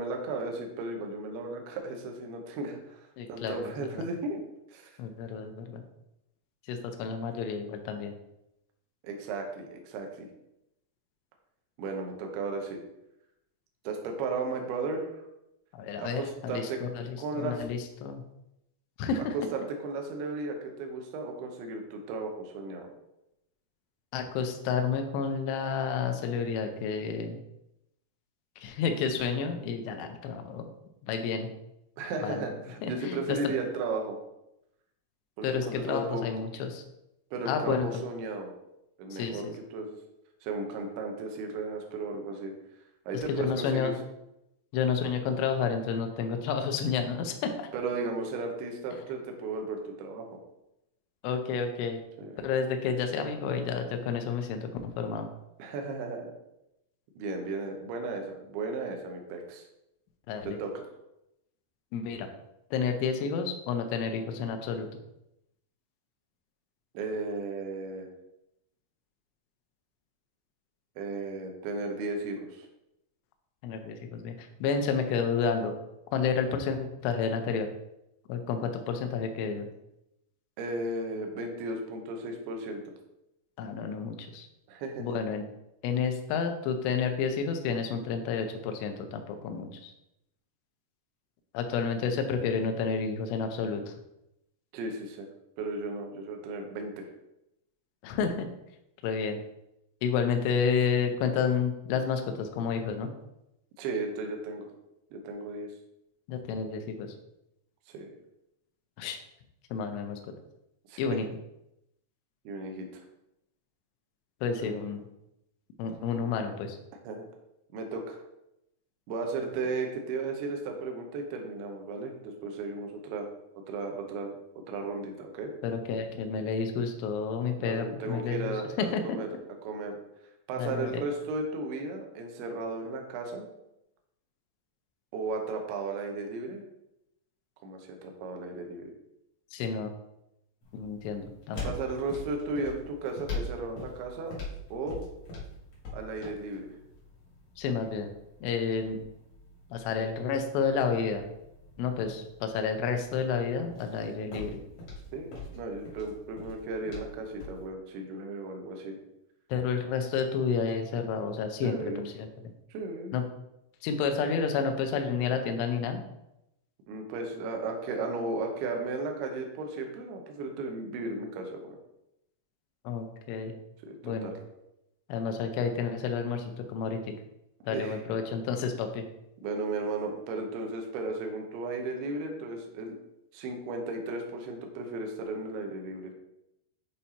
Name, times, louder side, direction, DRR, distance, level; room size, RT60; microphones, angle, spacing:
voice 1, 0.0-3.0 3.3-4.4 4.7-4.9 9.0-10.3 11.8-12.8 13.8-15.2 16.0-16.8 17.2-17.7 19.5-22.9 32.0-34.2 35.4-36.3 37.3-38.5 39.0-40.0 40.4-42.5 43.1-43.9 47.7-50.4 52.2-52.4 55.6-56.3 57.2-59.6 60.5-60.9 66.9-68.1 71.0-72.7 80.6-82.8 84.7-85.1 94.7-95.3 95.6-97.1 103.8-104.7 105.1-105.7 107.9-108.1 110.9-111.0 112.5-112.9 114.6-114.7 117.0-117.3 117.7-118.2 119.1-123.3 123.7-125.5 127.6-129.3 129.6-130.0 130.5-133.5 135.1-136.6 137.6-138.9 141.6-144.3 144.7-145.0 145.9-146.7 155.1-159.0 161.6-162.0 162.7-163.1 166.9-171.8 173.9-174.3 177.7-178.0 179.4-183.0 183.3-186.1, right 3 dB, 80° right, 3 dB, 2.3 m, -35 dB
voice 2, 3.2-4.0 5.0-5.8 6.6-8.1 15.7-18.2 19.0-19.3 24.1-27.4 28.6-30.7 31.0-31.5 32.2-32.5 32.8-33.5 35.4-36.8 37.5-37.9 39.1-39.5 43.1-43.9 44.7-47.7 51.2-52.0 52.4-55.3 60.3-60.6 61.9-62.3 62.7-65.0 73.6-75.8 76.1-77.7 78.3-79.7 83.6-84.5 85.0-85.4 85.8-89.9 91.5-93.9 98.0-98.5 99.0-99.4 100.0-103.1 106.3-107.1 109.0-109.2 109.7-110.3 111.0-111.2 114.4-115.0 115.8-116.8 125.6-129.2 130.6-131.0 139.5-139.9 140.7-141.7 147.6-148.1 148.4-149.0 149.7-151.2 151.8-154.6 159.5-162.3 163.1-163.2 163.8-166.0 172.8-173.5 174.0-174.3 175.1-177.0 177.7-179.1, left 6 dB, 80° left, 5 dB, 2.5 m, -30 dB
sound 1, 140.6-157.7, left 2 dB, 60° left, 1.8 m, -44 dB
8.6 x 4.2 x 2.8 m, 0.86 s
omnidirectional pair, 5.7 m